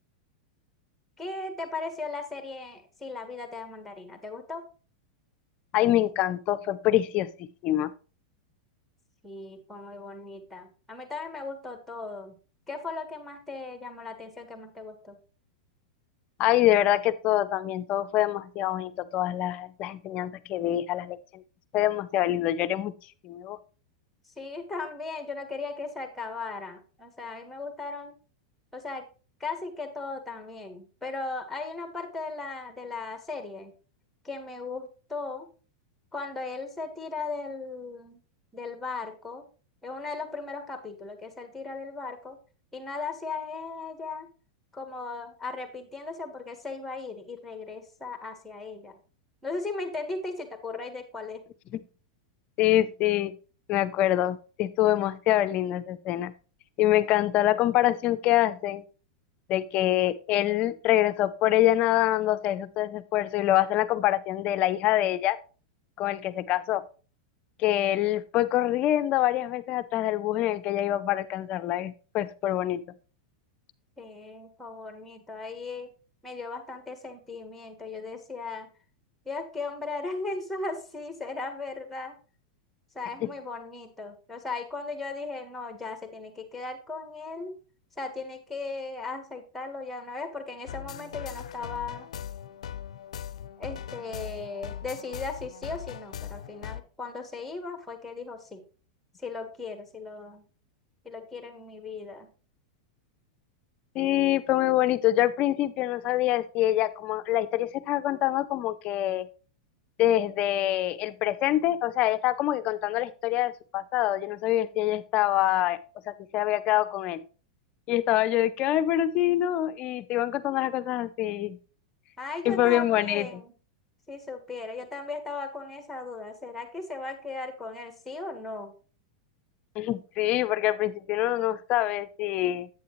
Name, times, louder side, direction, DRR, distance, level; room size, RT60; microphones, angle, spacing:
voice 1, 1.2-4.6 9.2-12.3 12.7-15.2 24.4-28.1 28.7-29.0 29.4-33.7 34.2-35.5 36.1-38.2 38.5-39.4 39.8-42.4 42.7-44.3 44.7-49.0 49.4-51.4 74.0-75.9 76.2-78.7 79.2-82.1 82.9-87.6 88.0-92.1 93.6-98.6 99.2-100.4 101.0-102.3 122.2-123.5 124.1-128.7, left 3 dB, 5° left, 6 dB, 1.4 m, -37 dB
voice 2, 5.7-7.9 16.4-21.4 21.7-22.9 23.2-23.6 51.7-51.8 52.6-53.4 53.7-56.3 56.8-58.8 59.5-65.4 66.0-66.8 67.6-72.8 83.2-83.3 103.9-109.3 110.0-115.8 116.1-117.2 117.9-121.6 122.5-123.4 129.8-132.7, left 13 dB, 40° left, 13 dB, 0.5 m, -25 dB
sound 1, 90.7-96.8, left 9 dB, 90° left, 0.4 m, -40 dB
8.5 x 6.9 x 3.1 m, 0.36 s
supercardioid pair, 135°, 3 cm